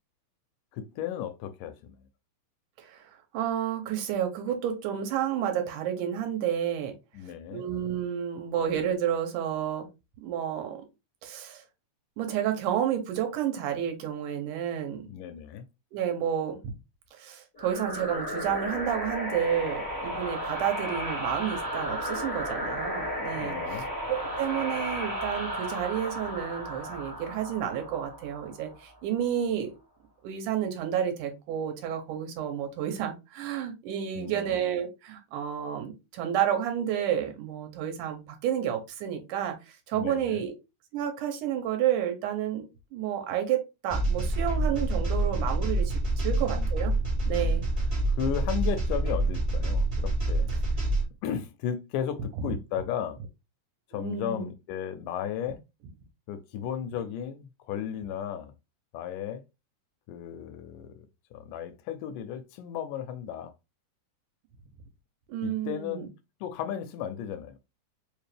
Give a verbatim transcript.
그때는 어떻게 하시나요? 아 글쎄요. 그것도 좀 상황마다 다르긴 한데 네. 음 뭐 예를 들어서 뭐 뭐 제가 경험이 부족한 자리일 경우에는 네네. 네 뭐 더 이상 제가 뭐 주장을 한다고 한들 이분이 받아들일 마음이 일단 없으신 거잖아요. 네. 네. 그렇기 때문에 일단 그 자리에서는 더 이상 얘기를 하진 않을 것 같아요. 이제 이미 의사는 전달이 됐고 제가 거기서 뭐 더 이상 이 음. 의견을 어 전달하고 한들 뭐 더 이상 바뀌는 게 없으니까 네네. 저분이 생각하시는 거를 일단은 뭐 '알겠다.' 뭐 수용하는 정도로 마무리를 지 지을 것 같아요. 네. 그 한계점이 어딜까요? 이렇게 듣 계속 듣고 있다가 점점 음. 이렇게 나의 그 기본적인 권리나 나의 그 저 나의 테두리를 침범을 한다. 이때는 음. 또 가만히 있으면 안 되잖아요.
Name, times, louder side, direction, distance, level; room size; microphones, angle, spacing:
voice 1, 0.7-2.0 7.1-7.7 15.1-15.7 23.4-23.9 34.1-34.6 39.9-40.4 46.3-46.7 47.3-47.6 48.1-50.5 51.2-53.2 53.9-55.6 56.3-58.5 58.9-59.4 60.1-61.1 61.3-63.5 65.4-66.1 66.4-67.6, left 9 dB, 80° left, 2.0 m, -35 dB
voice 2, 2.8-6.9 7.5-9.9 10.2-10.8 11.2-11.6 12.2-15.1 15.9-16.8 17.1-23.8 24.1-29.7 30.2-40.5 40.9-47.0 47.3-47.7 54.0-54.5 65.3-66.1, right 9 dB, 75° right, 2.2 m, -30 dB
sound 1, 17.6-28.9, equal, 10° left, 0.9 m, -34 dB
sound 2, 43.9-51.0, right 2 dB, 60° right, 0.5 m, -27 dB
5.1 x 2.4 x 3.2 m
omnidirectional pair, 3.8 m